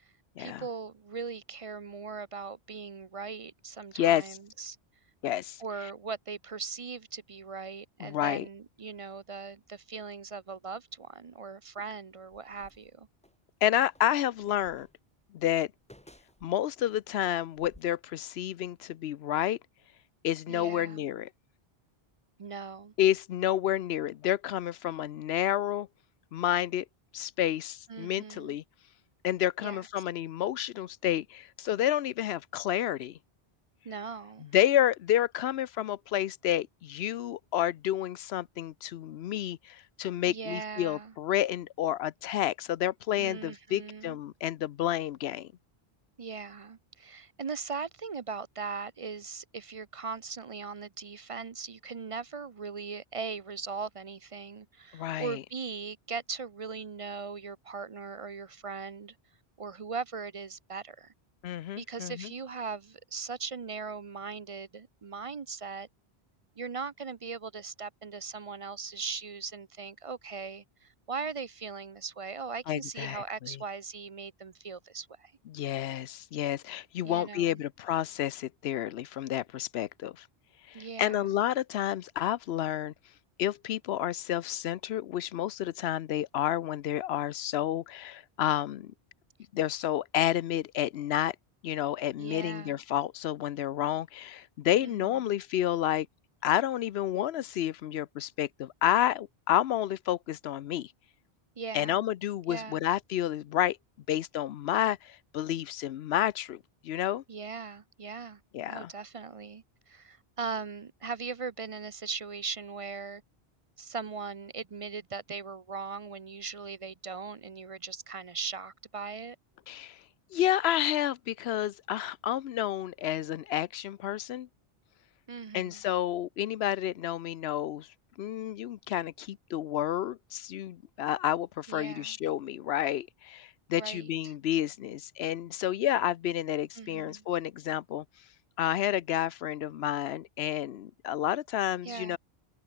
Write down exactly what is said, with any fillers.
Yeah. People really care more about being right Yes. sometimes Yes. or what they perceive to be right and Right. then, you know, the the feelings of a loved one or a friend or what have you. And I I have learned that most of the time what they're perceiving to be right is nowhere Yeah. near it. No. It's nowhere near it. They're coming from a narrow-minded space Mhm. mentally, and they're coming Yes. from an emotional state, so they don't even have clarity. No. They are they're coming from a place that you are doing something to me to make me feel Yeah. threatened or attacked. So they're playing the Mhm. victim and the blame game. Yeah. And the sad thing about that is if you're constantly on the defense, you can never really A, resolve anything, or Right. B, get to really know your partner or your friend or whoever it is better. Mhm. Because if Mhm. you have such a narrow-minded mindset, you're not going to be able to step into someone else's shoes and think, okay, why are they feeling this way? Oh, I can see how Exactly. X Y Z made them feel this way. Yes, yes. You You won't be know? able to process it thoroughly from that perspective. And a Yeah. lot of times I've learned if people are self-centered, which most of the time they are when they are so um they're so adamant at not, you know, admitting Yeah. their faults or when they're wrong, they Mhm. normally feel like I don't even want to see it from your perspective. I I'm only focused on me. And Yeah. I'm gonna do what's Yeah. what I feel is right based on my beliefs and my truth, you know? Yeah. Yeah. No, Yeah. definitely. Um, have you ever been in a situation where someone admitted that they were wrong when usually they don't and you were just kind of shocked by it? Yeah, I have because I, I'm known as an action person. And Mhm. so anybody that know me knows mm, you can kind of keep the words. You I, I would prefer you to Yeah. show me, right? That you Right. being business. And so yeah, I've been in that experience. Mhm. For an example, I had a guy friend of mine, and a lot of times, you know, Yeah.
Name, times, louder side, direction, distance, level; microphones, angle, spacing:
voice 1, 0.4-4.8 5.6-13.1 20.5-21.1 22.4-22.9 27.9-28.6 29.6-29.8 33.8-34.5 40.2-41.1 43.2-44.2 46.2-59.2 59.6-61.1 61.8-65.9 66.6-75.3 77.0-77.6 80.7-81.3 92.2-92.8 94.8-95.2 101.6-102.0 102.5-102.8 107.3-108.4 108.7-113.2 113.8-119.4 125.3-125.8 131.7-132.2 133.7-134.3 136.8-137.2 141.8-142.2, right 5 dB, 40° right, 0.6 m, -39 dB
voice 2, 5.2-5.6 8.0-8.5 13.6-14.9 15.3-15.7 16.4-19.6 20.2-21.3 23.0-25.9 26.3-26.8 27.1-28.6 29.2-33.2 34.4-45.5 54.9-55.4 61.4-62.3 72.7-73.6 75.5-80.3 80.7-82.9 83.4-88.9 89.5-91.4 91.6-96.1 96.4-100.9 101.7-103.8 104.1-107.2 108.5-108.9 119.7-120.0 120.3-124.5 125.5-127.9 128.2-138.0 138.6-142.2, left 12 dB, 80° left, 0.9 m, -30 dB
sound 1, 12.2-13.4 13.9-17.1 17.5-17.8, equal, 5° left, 1.9 m, -58 dB
omnidirectional pair, 1.0 m